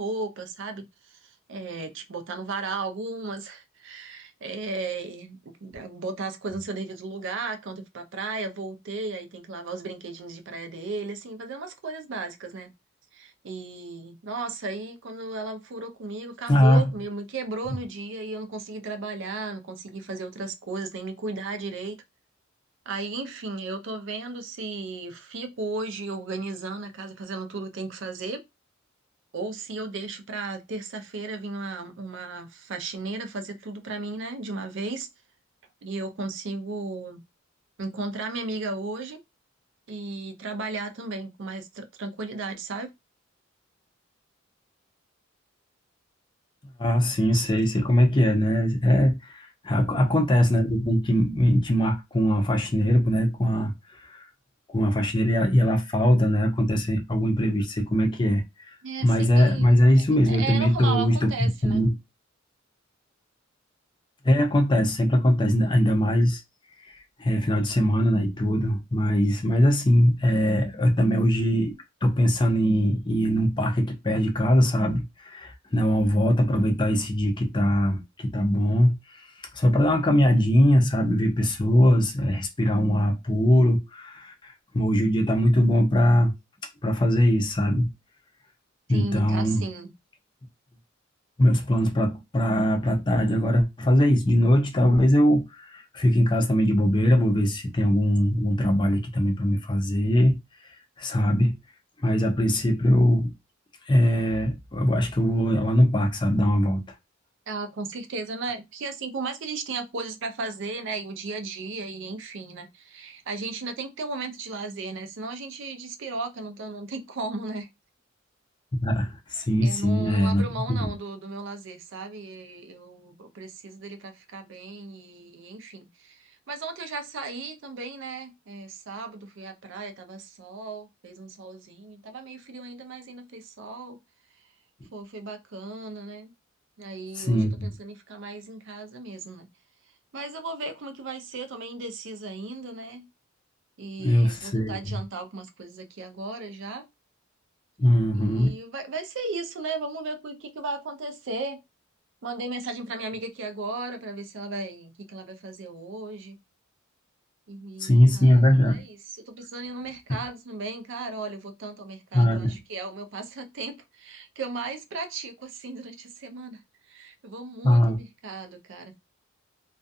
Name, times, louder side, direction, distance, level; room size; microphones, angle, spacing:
voice 1, 0.0-12.7 13.1-22.0 22.9-28.4 29.3-35.1 35.8-37.2 37.8-39.2 39.9-42.9 47.3-47.5 58.8-61.8 88.9-89.9 107.5-117.7 119.6-134.0 134.9-136.3 136.8-139.5 140.1-143.1 143.8-146.9 148.1-151.6 152.2-156.4 157.5-166.6 166.9-168.9, right 3 dB, 65° right, 0.5 m, -35 dB
voice 2, 16.5-16.8 46.8-54.3 54.7-58.4 59.0-61.9 64.2-66.4 66.9-71.7 72.0-79.0 79.5-86.3 86.8-87.9 88.9-89.6 91.4-100.4 101.0-101.6 102.0-103.3 103.9-106.8 118.8-120.9 137.1-137.7 144.0-145.0 147.8-148.5 157.8-158.8 162.1-162.6 167.6-168.0, equal, 25° left, 0.5 m, -21 dB
2.4 x 2.2 x 2.6 m
head